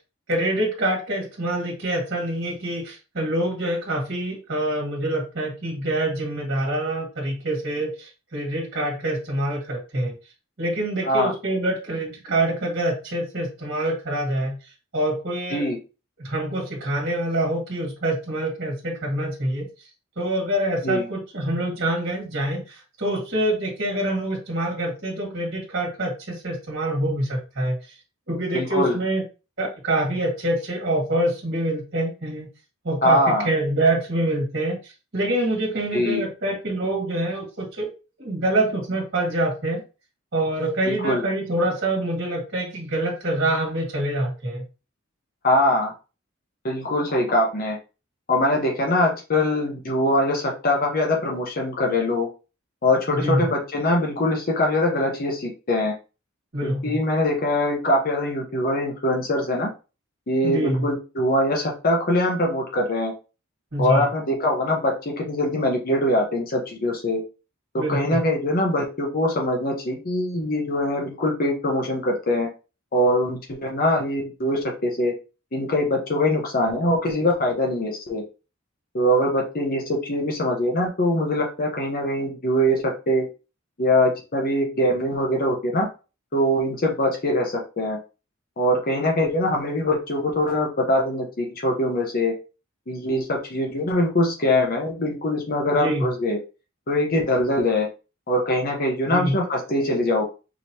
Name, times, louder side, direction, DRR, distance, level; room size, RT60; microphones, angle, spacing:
voice 1, 0.3-10.1 10.6-14.5 14.9-15.7 16.2-19.7 20.2-27.7 28.3-29.2 29.6-32.5 32.8-33.2 33.4-37.9 38.2-39.8 40.3-44.6 53.2-53.5 56.5-56.8 60.4-60.8 63.7-64.0 67.8-68.2 95.8-96.0 99.1-99.3, right 1 dB, 50° right, -2 dB, 1.7 m, -25 dB
voice 2, 28.5-29.0 33.0-33.5 35.9-36.2 40.8-41.2 45.4-45.9 46.6-47.8 48.3-52.3 52.8-55.9 56.8-59.7 60.3-63.1 63.8-67.2 67.7-72.5 72.9-75.1 75.5-78.2 78.9-83.3 83.8-85.9 86.3-88.0 88.6-92.3 92.9-96.4 96.9-97.9 98.3-100.2, left 1 dB, 45° left, 0 dB, 0.9 m, -23 dB
5.0 x 3.0 x 2.8 m, 0.32 s
head